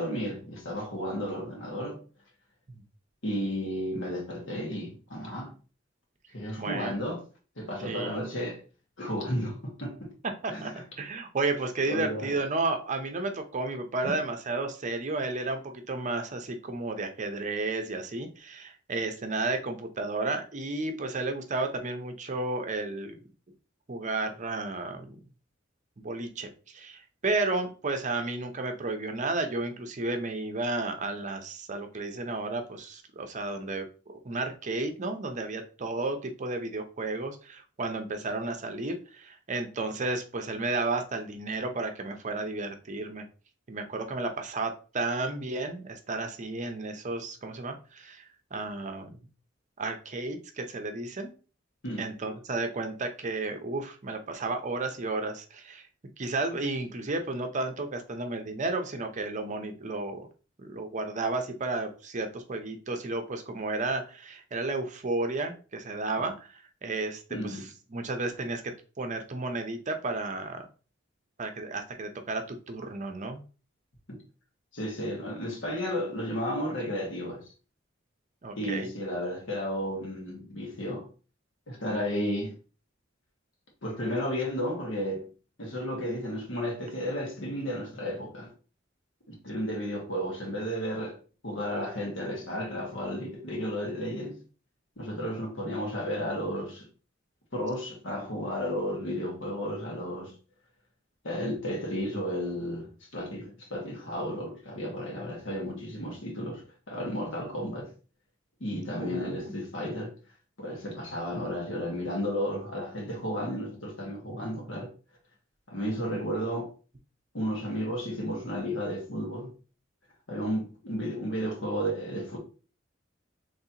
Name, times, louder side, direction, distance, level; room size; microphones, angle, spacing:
voice 1, 0.0-2.0 3.2-5.5 6.3-7.2 7.5-8.6 9.0-10.1 10.5-10.8 11.9-12.4 14.0-14.2 51.8-52.1 66.2-66.3 67.3-67.7 74.1-74.2 74.7-77.5 78.6-81.1 81.7-82.6 83.8-85.3 85.6-88.5 89.3-94.4 95.0-96.9 97.5-100.3 101.2-107.9 108.6-110.1 110.6-114.9 115.7-116.7 117.3-119.5 120.3-122.4, equal, 70° left, 1.6 m, -33 dB
voice 2, 6.6-7.0 7.8-8.2 10.4-10.7 11.0-23.2 23.9-25.2 26.0-33.8 34.2-43.2 43.7-49.2 49.8-51.3 52.0-55.9 56.2-60.3 60.6-67.6 67.9-70.7 71.4-73.4 78.4-78.9 109.0-109.5, right 2 dB, 40° right, 0.6 m, -32 dB
4.1 x 3.2 x 2.8 m
head